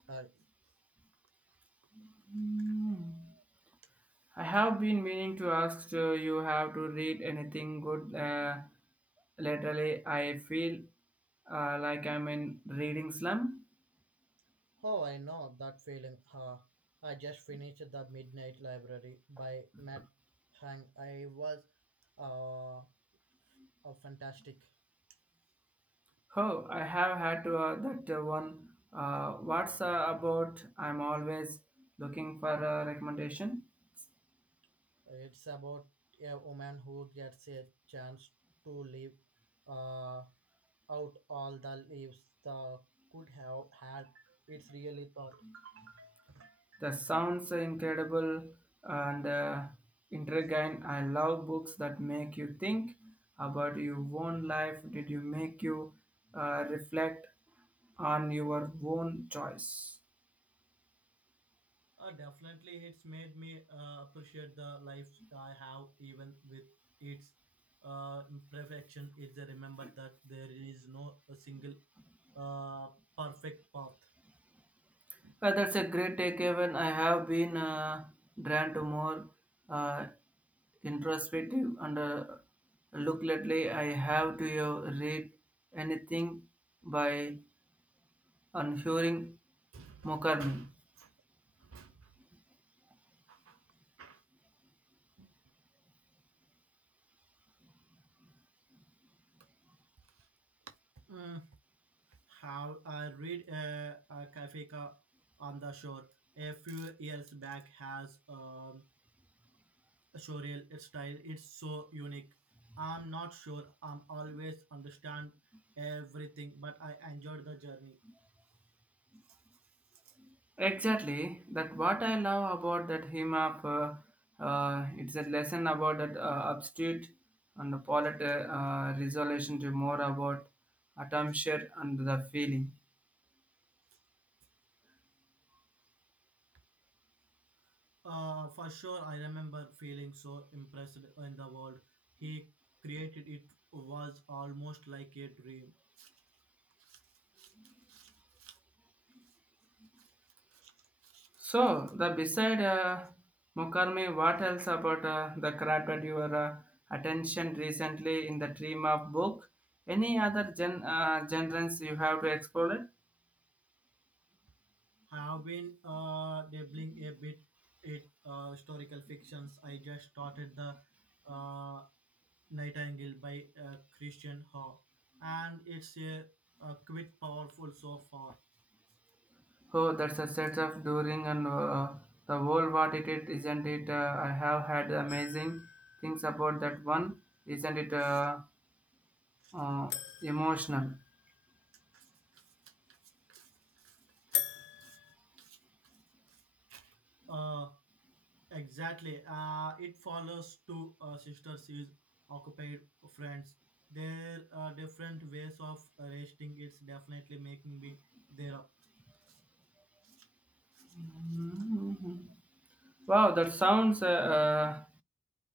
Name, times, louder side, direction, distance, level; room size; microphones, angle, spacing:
voice 1, 0.1-0.4 2.9-3.1 14.8-16.6 17.0-20.1 20.5-21.7 22.2-22.9 23.8-24.7 35.1-35.9 36.2-38.3 38.6-39.2 39.7-40.3 40.9-42.8 43.1-46.8 47.5-47.6 62.0-66.7 67.0-67.3 67.8-71.8 72.3-74.0 75.2-75.4 84.1-84.2 89.7-90.7 91.0-91.1 91.6-92.1 93.3-93.6 94.0-94.2 95.2-95.3 101.1-101.5 102.3-105.0 105.4-108.8 110.1-112.3 112.8-115.4 115.8-118.0 138.0-141.8 142.2-142.5 142.8-146.1 146.8-147.0 147.4-147.5 147.9-148.1 148.4-148.6 150.5-150.7 151.0-151.3 165.1-167.5 167.8-170.8 171.2-171.9 172.5-174.8 175.2-176.3 176.6-178.4 188.0-188.2 189.4-189.5 191.9-192.0 192.3-192.4 193.3-193.5 193.8-194.0 194.3-194.4 194.8-195.0 195.4-195.6 196.3-196.4 196.7-196.9 197.3-197.8 198.5-202.0 202.3-203.5 203.9-208.0 208.3-208.7 210.0-210.3 210.7-210.8 211.6-211.7, right 3 dB, 85° right, 0.7 m, -44 dB
voice 2, 2.0-3.3 4.4-8.7 9.4-10.9 11.5-13.6 26.3-28.7 28.9-31.6 32.0-33.6 45.4-45.5 46.8-48.6 48.8-49.7 50.1-53.1 53.4-55.9 56.3-57.3 58.0-59.9 75.4-79.3 79.7-80.1 80.8-82.4 82.9-85.3 85.7-86.5 86.8-87.4 88.5-89.4 90.0-90.7 120.6-124.0 124.4-127.1 127.6-130.4 131.0-132.7 151.4-153.1 153.6-156.6 156.9-159.5 159.9-162.9 179.7-182.0 182.3-185.7 186.0-187.2 187.5-188.4 189.5-191.0 210.9-212.4 213.0-214.9, right 1 dB, 5° right, 0.3 m, -33 dB
sound 1, 185.1-187.0 189.9-191.7 194.3-195.2, left 11 dB, 55° left, 0.5 m, -41 dB
5.3 x 2.1 x 4.6 m
head